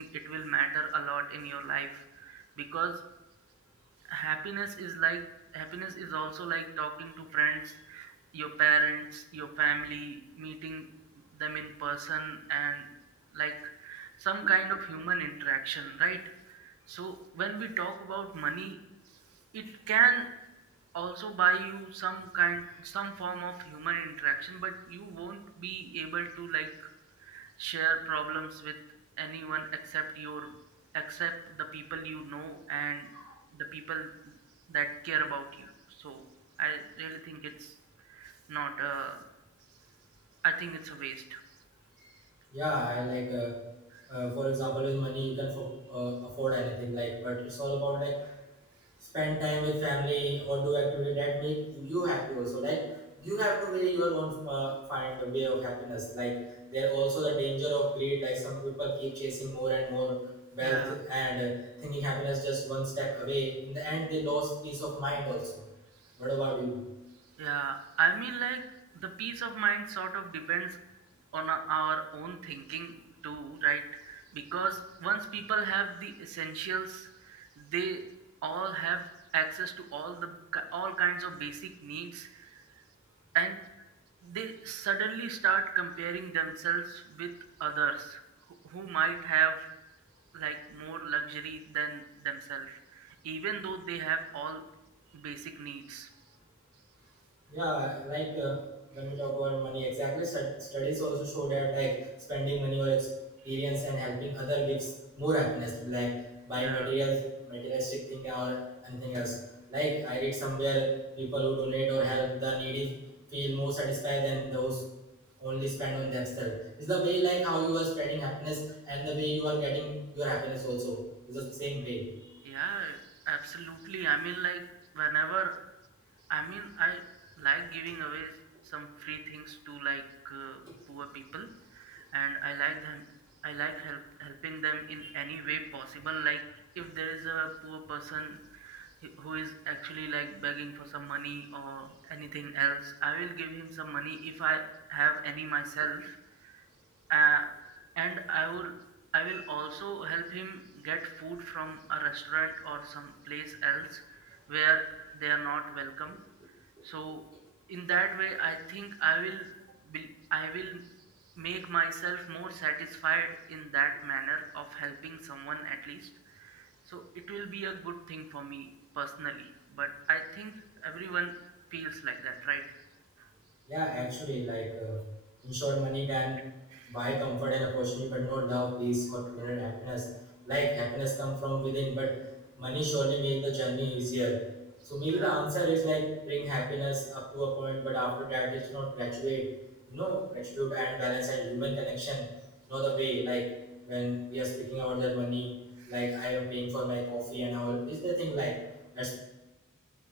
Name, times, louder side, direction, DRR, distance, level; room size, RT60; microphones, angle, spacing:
voice 1, 0.0-2.9 4.1-5.2 5.5-10.8 11.3-12.9 13.3-13.5 13.8-16.2 16.5-18.8 19.5-20.3 20.9-26.9 27.2-28.7 29.2-30.5 30.9-33.1 33.5-34.3 34.7-36.2 36.6-37.7 38.1-39.2 40.4-41.4 43.9-44.0 60.6-60.9 67.4-68.6 68.9-70.8 71.3-73.0 73.2-78.0 78.4-79.1 79.3-82.6 83.3-83.6 84.2-87.3 87.6-88.2 88.6-89.7 90.3-94.6 95.1-96.1 106.6-106.9 122.4-123.0 123.3-124.7 124.9-125.6 126.3-127.0 127.4-128.3 128.6-130.6 130.9-133.0 133.4-136.4 136.8-138.9 139.2-144.6 144.9-146.2 146.4-146.6 147.1-147.5 148.0-148.7 149.1-154.8 155.1-156.2 156.8-157.2 157.7-159.5 159.8-160.8 161.4-167.0 167.3-168.7 169.0-170.5 170.8-171.3 171.7-172.6 176.7-176.9 185.1-185.4 195.8-195.9, right 7 dB, 75° right, 8 dB, 0.3 m, -33 dB
voice 2, 42.5-43.6 44.1-48.3 49.1-52.8 53.2-56.3 56.7-60.2 60.5-61.5 61.8-65.6 66.2-66.7 97.5-98.6 98.9-102.0 102.3-103.1 103.4-104.9 105.1-106.1 106.4-108.6 108.8-109.3 109.7-112.9 113.3-114.8 115.4-118.6 118.8-121.0 121.3-122.6 173.7-175.0 175.4-176.4 176.9-180.0 180.5-182.2 182.6-184.4 184.8-189.5 189.9-192.2 192.7-193.4 193.8-195.5 195.9-198.5 198.9-199.1, right 2 dB, 15° right, -10 dB, 1.5 m, -32 dB
3.7 x 2.6 x 2.4 m, 0.97 s
head